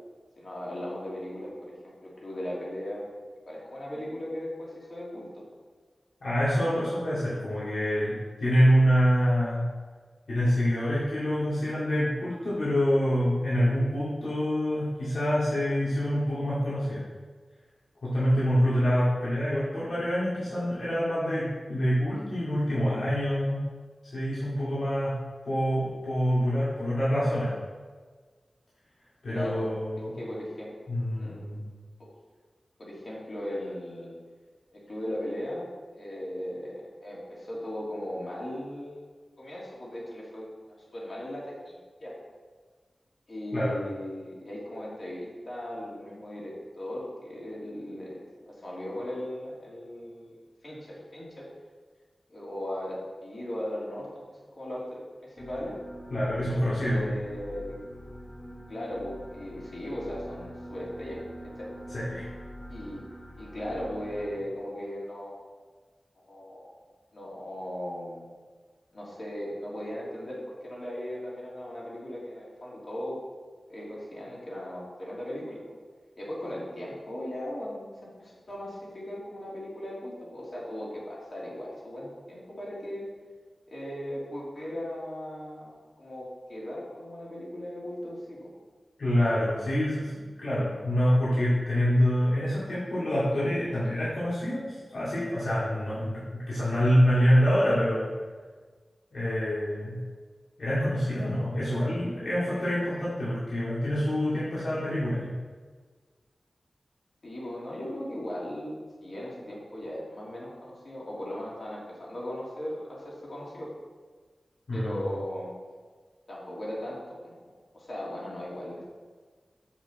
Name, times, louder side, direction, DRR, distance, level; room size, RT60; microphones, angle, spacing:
voice 1, 0.4-3.1 3.5-5.4 29.3-29.7 30.2-30.7 31.2-31.4 32.8-34.1 34.7-35.7 35.9-39.0 39.4-42.1 43.3-50.3 50.6-51.5 52.3-54.2 54.6-55.7 56.8-57.8 58.7-61.7 62.7-63.0 63.4-65.4 66.3-66.7 67.1-68.2 68.9-73.2 73.7-75.6 76.2-83.0 83.7-88.5 107.2-113.7 114.7-115.5 116.3-117.3 117.7-118.8, left 1 dB, 50° left, -6 dB, 2.8 m, -37 dB
voice 2, 6.2-8.1 8.4-9.6 10.3-17.0 18.0-23.6 24.1-25.2 25.4-27.5 29.2-30.1 30.9-31.7 43.5-43.7 56.1-57.1 61.9-62.3 89.0-98.1 99.1-100.0 100.6-105.3 114.7-114.9, equal, 75° left, -11 dB, 2.6 m, -26 dB
sound 1, 55.4-64.4, equal, 15° left, 1.3 m, -44 dB
7.6 x 7.2 x 4.3 m, 1.5 s
wide cardioid pair, 105°, 0 cm